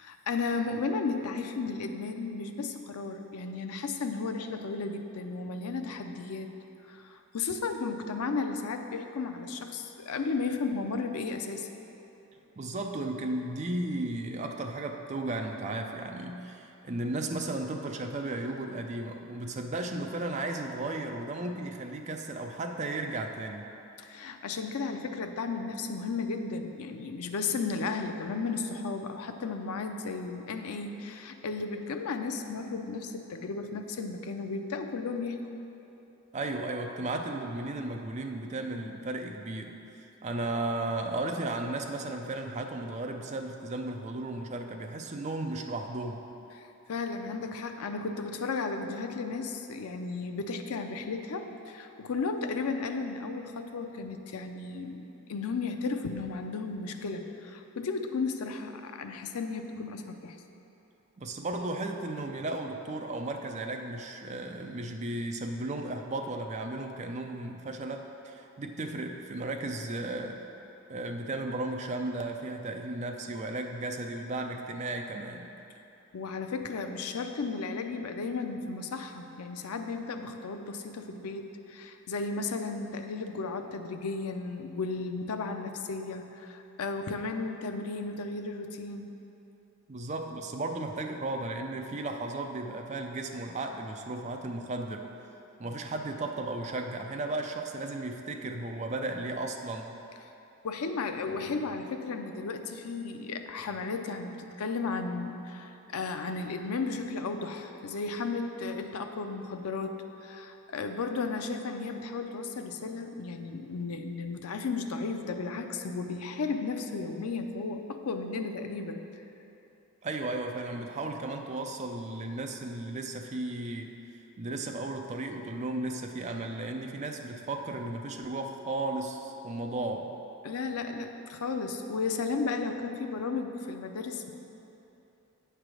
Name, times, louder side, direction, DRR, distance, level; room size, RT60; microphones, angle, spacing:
voice 1, 0.0-6.5 6.9-11.7 24.0-35.4 46.5-60.4 76.1-89.1 100.6-119.2 130.4-134.3, left 4 dB, 90° left, 6 dB, 0.5 m, -34 dB
voice 2, 12.6-23.7 36.3-46.3 61.2-70.4 70.9-75.5 89.9-95.1 95.6-100.0 120.0-123.9 124.4-130.1, right 2 dB, 30° right, 4 dB, 0.4 m, -35 dB
8.9 x 3.4 x 6.1 m, 3.0 s
head